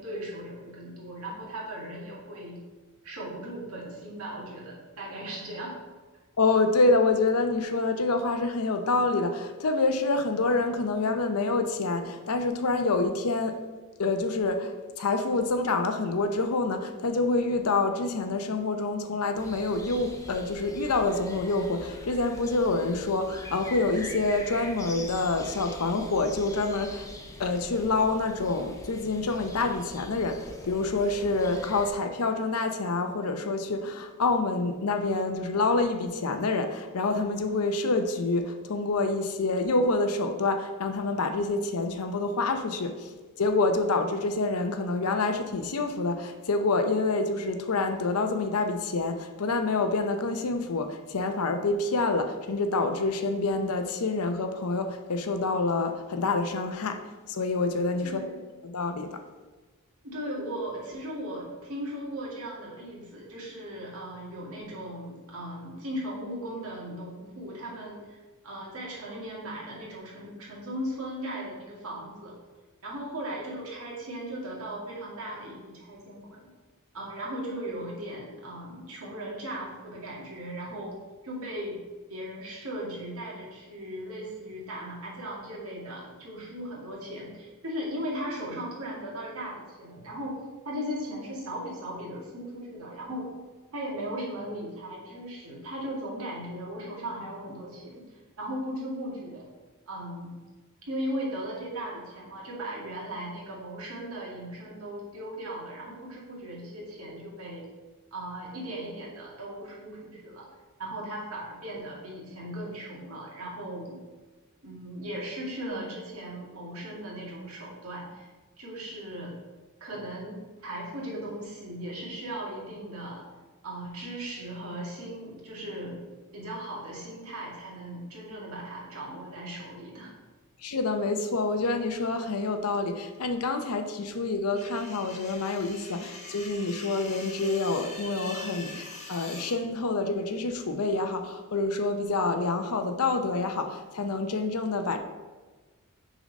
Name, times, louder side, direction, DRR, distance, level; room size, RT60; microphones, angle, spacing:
voice 1, 0.0-2.6 3.0-5.8 58.0-58.4 60.0-68.2 68.4-72.3 72.8-76.4 76.9-80.9 81.2-81.8 82.1-93.3 93.7-98.0 98.4-99.5 99.9-100.3 100.9-107.7 108.1-110.5 110.8-114.0 114.6-118.3 118.6-119.4 119.8-123.2 123.6-126.0 126.3-130.1, right 1 dB, 75° right, -4 dB, 2.2 m, -37 dB
voice 2, 6.4-13.6 14.0-14.7 15.0-27.1 27.4-43.1 43.4-57.0 57.3-58.2 58.6-59.2 130.6-145.0, left 3 dB, 85° left, 7 dB, 0.7 m, -27 dB
sound 1, 19.4-31.9, left 1 dB, 15° left, 0.7 m, -43 dB
sound 2, 134.5-139.6, left 2 dB, 30° left, 1.3 m, -43 dB
6.2 x 3.9 x 5.3 m, 1.3 s
head